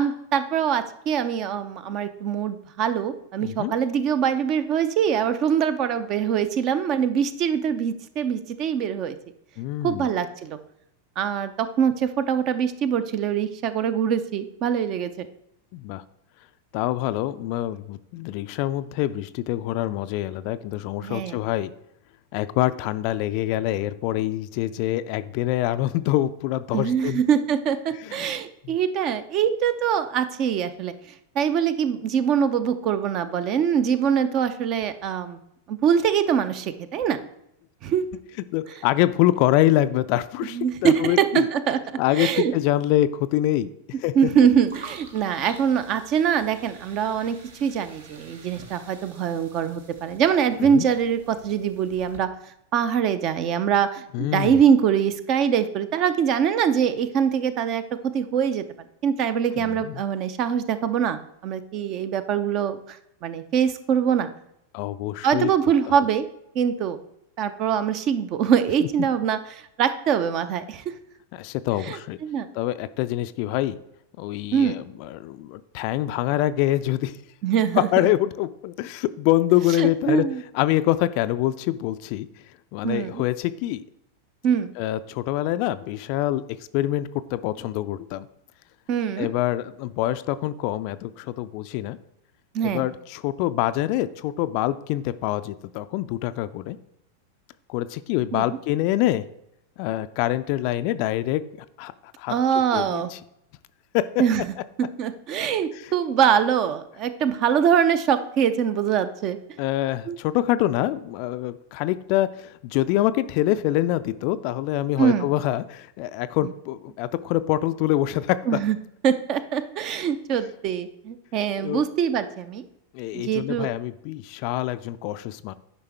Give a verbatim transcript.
আম তারপরেও আজকে আমি আম আমার একটু মুড ভালো। আমি হু, হু। সকালের দিকেও বাইরে বের হয়েছি, আবার সন্ধ্যার পরেও বের হয়েছিলাম। মানে বৃষ্টির ভিতর ভিজতে, ভিজতেই বের হয়েছি। খুব ভাল হুম। লাগছিল। আর তখন হচ্ছে ফোঁটা, ফোঁটা বৃষ্টি পড়ছিল। রিক্সা করে ঘুরেছি। ভালোই লেগেছে। বাহ! তাও ভালো। বা রিক্সার মধ্যে বৃষ্টিতে ঘোরার মজাই আলাদা। কিন্তু সমস্যা হচ্ছে হ্যাঁ। ভাই, একবার ঠান্ডা লেগে গেলে এরপর এই যে, যে একদিনের আনন্দ পুরা দশ দিন এটা, এইটা তো আছেই আসলে। তাই বলে কি জীবন উপভোগ করব না বলেন? জীবনে তো আসলে আম ভুল থেকেই তো মানুষ শেখে, তাই না? তো আগে ভুল করাই লাগবে তারপর শিখতে হবে কি? আগে থেকে জানলে ক্ষতি নেই। না, এখন আছে না দেখেন আমরা অনেক কিছুই জানি যে এই জিনিসটা হয়তো ভয়ংকর হতে পারে। যেমন হু, হু। অ্যাডভেঞ্চার এর কথা যদি বলি আমরা পাহাড়ে যাই, আমরা হুম। ডাইভিং করি, স্কাই ডাইভ করি। তারা কি জানে না যে এখান থেকে তাদের একটা ক্ষতি হয়ে যেতে পারে। কিন্তু তাই বলে কি আমরা হুম। আ মানে সাহস দেখাবো না? আমরা কি এই ব্যাপারগুলো মানে ফেস করব না? অবশ্যই হয়তোবা ভুল করতে হবে। হবে কিন্তু তারপরেও আমরা শিখব। এই চিন্তাভাবনা রাখতে হবে মাথায়। হ্যাঁ, সে তো অবশ্যই। তাই না? তবে একটা জিনিস কি ভাই, ওই হুম। আবার ঠ্যাং ভাঙার আগে যদি পাহাড়ে ওঠা বন্ধ করে দেই তাহলে আমি একথা কেন বলছি? বলছি মানে হুম, হয়েছে কি? হুম, আ ছোটবেলায় না বিশাল এক্সপেরিমেন্ট করতে পছন্দ করতাম। হুম, এবার বয়স তখন কম, এত শত বুঝি না। হ্যাঁ, এবার ছোট বাজারে ছোট বাল্ব কিনতে পাওয়া যেত তখন ৳দুই টাকা করে। করেছি কি ওই হুম। বাল্ব কিনে এনে আ কারেন্টের লাইনে ডাইরেক্ট হা হাতটা দিয়ে ও! দিয়েছি। খুব ভালো। একটা ভালো ধরনের শক খেয়েছেন বোঝা যাচ্ছে। অ্যা ছোটখাটো না, আ খানিকটা যদি আমাকে ঠেলে ফেলে না দিত তাহলে আমি হুম। হয়তোবা এ এখন প এতক্ষণে পটল তুলে বসে থাকতাম। সত্যি। হ্যাঁ, তো বুঝতেই পারছি আমি। এ এইজন্য যেহেতু ভাই আমি বিশাল একজন কশাস মানুষ।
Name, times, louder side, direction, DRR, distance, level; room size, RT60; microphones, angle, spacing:
voice 1, 0.0-9.2 9.8-10.6 11.2-15.3 21.0-21.4 26.7-30.9 31.4-35.4 35.7-37.2 37.8-38.1 40.5-41.8 42.1-42.5 44.2-52.3 52.7-58.7 59.0-64.3 65.2-66.3 66.5-67.0 67.4-70.9 71.8-72.5 74.5-74.8 77.4-78.1 79.8-80.4 82.8-83.2 84.4-84.8 88.9-89.3 92.5-92.9 98.3-98.6 102.3-103.1 104.2-104.5 104.8-109.4 110.1-110.2 115.0-115.3 116.4-116.5 118.5-118.8 119.0-122.6 123.1-123.7, right 8 dB, 40° right, 12 dB, 0.5 m, -23 dB
voice 2, 3.4-3.7 9.6-10.1 15.7-16.0 16.7-21.7 22.3-27.2 28.0-28.3 28.6-28.7 38.5-41.5 42.0-43.7 44.0-44.1 50.7-50.9 54.1-54.6 59.6-60.0 64.7-65.5 65.9-66.0 71.3-72.2 72.6-73.8 74.2-77.2 77.8-80.2 80.5-82.3 82.7-83.8 84.8-86.4 86.7-88.3 89.2-92.0 92.6-96.8 97.7-99.3 99.8-101.4 101.8-102.4 102.7-103.2 103.9-104.0 109.6-118.6 121.6-121.8 122.9-125.5, left 14 dB, 45° left, 13 dB, 0.3 m, -25 dB
sound 1, 44.7-52.2, right 4 dB, 60° right, 1.1 m, -47 dB
9.9 x 5.2 x 3.4 m, 0.79 s
figure-of-eight pair, 90°, 0 cm